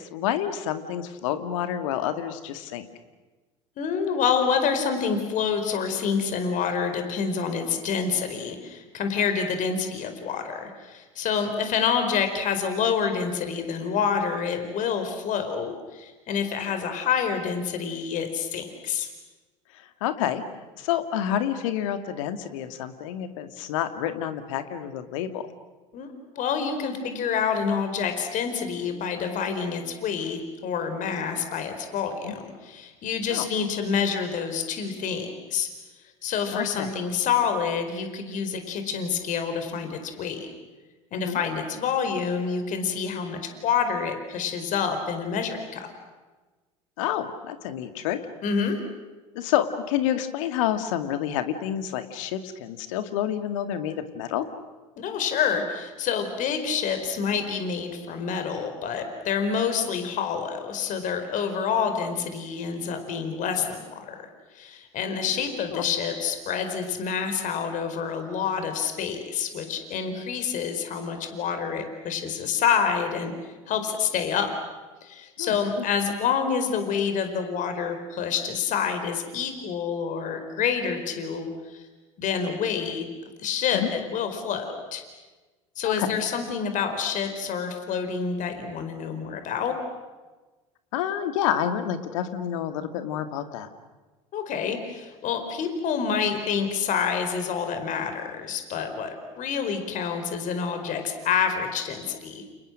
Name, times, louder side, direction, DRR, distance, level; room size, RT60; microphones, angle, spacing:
voice 1, 0.0-2.9 19.7-20.4 20.8-25.4 32.2-32.3 33.3-33.5 36.5-36.9 41.1-41.4 47.0-48.2 49.3-54.5 65.7-65.8 75.4-75.8 83.7-83.9 85.8-86.2 90.9-93.7, left 10 dB, 70° left, 9 dB, 2.1 m, -29 dB
voice 2, 3.8-19.1 25.9-26.1 26.3-35.7 36.2-40.5 41.1-45.9 48.4-48.8 55.0-64.3 64.5-73.3 73.7-74.5 75.0-81.8 82.2-83.1 83.4-85.0 85.8-89.7 94.3-102.5, left 6 dB, 50° left, 7 dB, 4.7 m, -27 dB
29.5 x 29.0 x 6.5 m, 1.3 s
hypercardioid pair, 75°, 17 cm